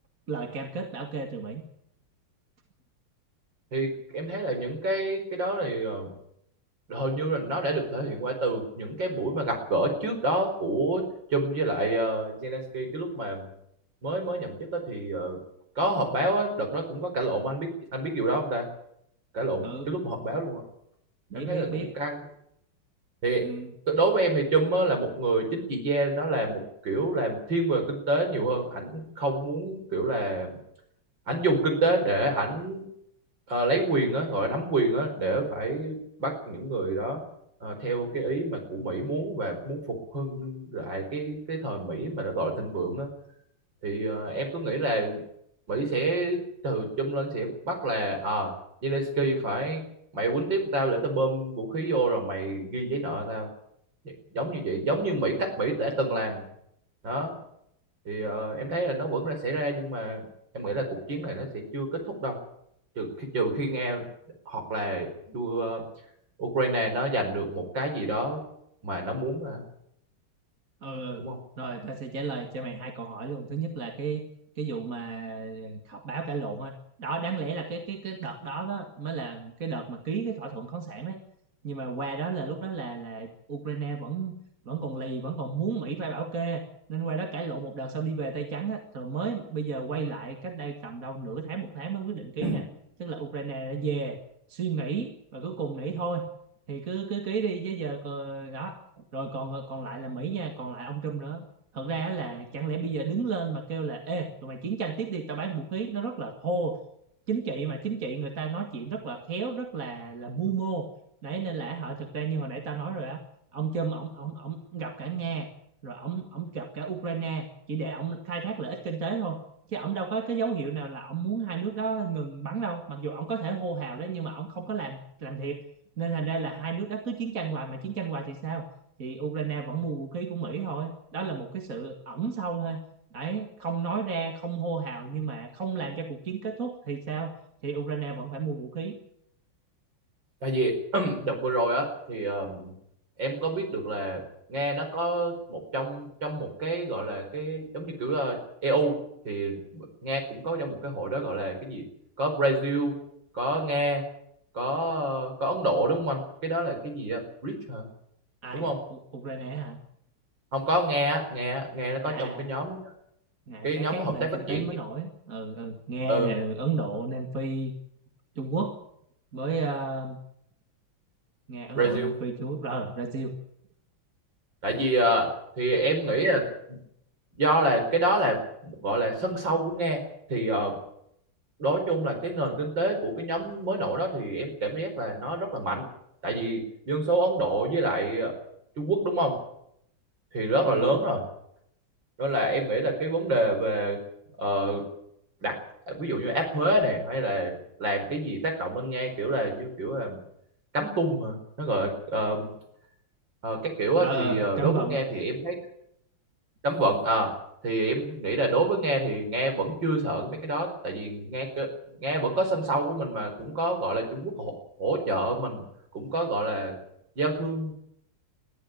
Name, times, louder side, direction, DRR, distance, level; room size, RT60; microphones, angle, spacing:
voice 1, 0.3-1.6 19.6-19.9 21.3-21.9 23.4-23.7 70.8-71.3 71.6-74.2 74.6-81.2 81.6-84.4 84.7-86.6 86.9-92.6 93.0-94.2 94.5-96.2 96.7-98.8 99.1-101.4 101.7-106.8 107.3-110.9 111.2-113.2 113.5-115.5 115.8-119.4 119.7-125.6 126.0-128.7 129.0-132.8 133.1-137.4 137.6-139.0 158.4-159.8 162.1-162.5 163.5-167.7 168.4-168.8 169.3-170.2 171.5-173.3 190.6-190.9 204.0-205.0, right 5 dB, 40° right, 4 dB, 2.1 m, -32 dB
voice 2, 3.7-6.1 6.9-11.0 11.3-13.5 14.0-15.4 15.8-18.7 19.3-20.6 21.3-22.2 23.2-23.5 23.9-30.6 31.3-32.8 33.5-37.2 37.6-43.1 43.8-45.2 45.7-48.5 48.8-49.8 50.1-53.5 54.0-56.4 57.0-57.3 58.1-60.3 60.5-62.4 63.0-64.0 64.5-65.9 66.4-68.4 68.8-69.6 71.2-71.4 92.4-92.6 140.4-142.7 143.2-144.2 144.5-149.0 149.3-151.9 152.2-153.0 153.3-154.0 154.5-157.8 158.5-158.8 160.5-162.9 163.6-164.7 166.1-166.3 171.7-172.2 174.6-175.3 175.6-176.8 177.4-180.0 180.3-180.7 181.6-185.8 186.2-186.6 186.9-188.3 188.8-189.4 190.3-191.2 192.2-194.0 194.4-194.8 195.4-195.6 195.9-200.2 200.7-202.5 203.4-205.5 206.6-207.3 207.6-211.7 212.0-214.5 214.8-215.6 215.9-216.8 217.2-217.8, right 2 dB, 60° right, 5 dB, 5.5 m, -28 dB
22.0 x 14.0 x 9.0 m, 0.74 s
omnidirectional pair, 2.3 m